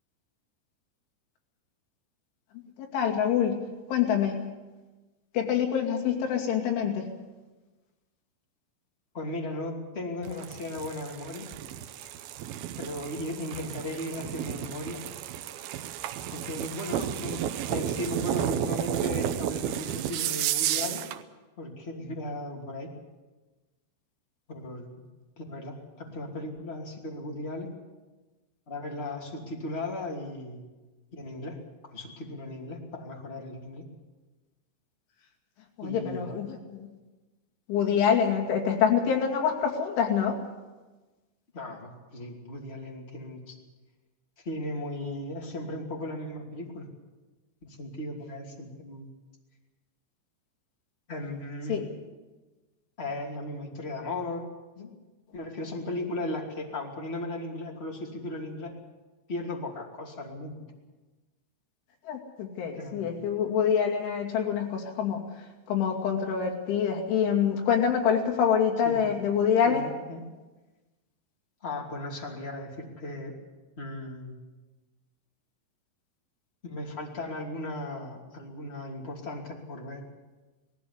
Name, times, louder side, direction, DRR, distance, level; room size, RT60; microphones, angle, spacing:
voice 1, 2.8-3.6 3.9-4.4 5.3-7.1 35.8-36.9 37.7-40.4 51.7-51.9 62.1-65.2 65.7-69.9, left 7 dB, 75° left, 1 dB, 5.0 m, -26 dB
voice 2, 9.1-11.5 12.8-15.0 16.3-21.0 21.6-22.9 24.5-25.0 25.4-27.7 28.7-30.6 31.1-31.6 31.8-33.8 35.8-36.4 41.5-43.6 44.4-46.9 47.6-49.1 51.1-51.8 53.0-54.5 54.8-54.9 55.3-58.7 59.3-60.5 62.7-63.1 68.8-69.0 69.6-70.2 71.6-73.3 73.8-74.3 76.6-80.0, left 1 dB, 20° left, 0 dB, 1.8 m, -36 dB
Brake Concrete Med Speed OS, 10.2-21.2, right 11 dB, 85° right, 2.1 m, -32 dB
19.0 x 15.0 x 9.7 m, 1.2 s
omnidirectional pair, 5.5 m